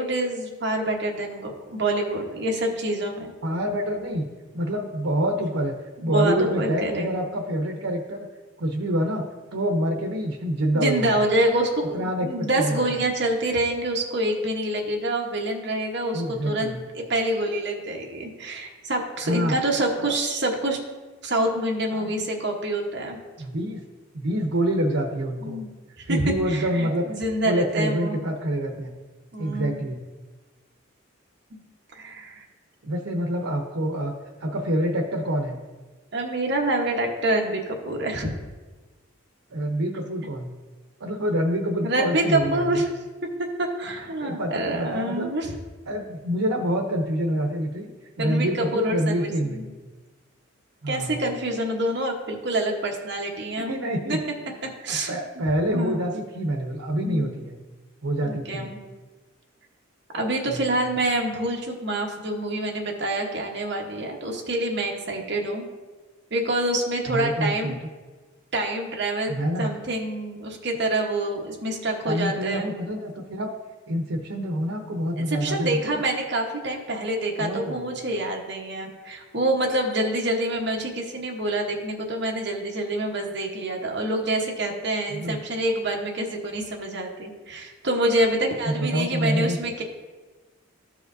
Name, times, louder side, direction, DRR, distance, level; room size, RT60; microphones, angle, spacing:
voice 1, 0.0-3.3 6.0-7.1 10.7-20.8 21.2-23.2 25.4-25.7 26.0-28.2 29.3-29.8 31.9-32.4 36.1-38.3 41.8-42.9 43.6-45.5 48.2-49.7 50.9-53.7 54.1-54.2 54.6-55.2 55.7-56.0 57.0-57.3 58.2-58.8 60.1-65.7 66.3-67.7 68.5-69.3 69.6-72.7 75.2-89.8, right 1 dB, 55° right, 1 dB, 1.1 m, -26 dB
voice 2, 3.4-4.3 4.5-5.7 6.0-8.3 8.6-9.2 9.5-11.1 11.9-12.8 16.1-16.8 19.3-19.6 20.0-20.1 21.9-22.3 23.4-23.8 24.1-25.6 26.1-27.0 27.4-28.9 29.4-30.0 32.8-34.1 34.4-35.6 39.5-40.5 41.0-42.8 44.0-45.3 45.9-47.9 48.2-49.7 50.8-51.2 53.7-54.2 54.9-57.6 58.0-58.7 60.5-60.7 67.1-67.8 69.3-69.7 72.0-73.5 73.9-76.0 77.4-77.8 85.1-85.4 88.7-89.6, equal, 85° right, 3 dB, 0.8 m, -26 dB
14.0 x 4.8 x 2.6 m, 1.3 s
head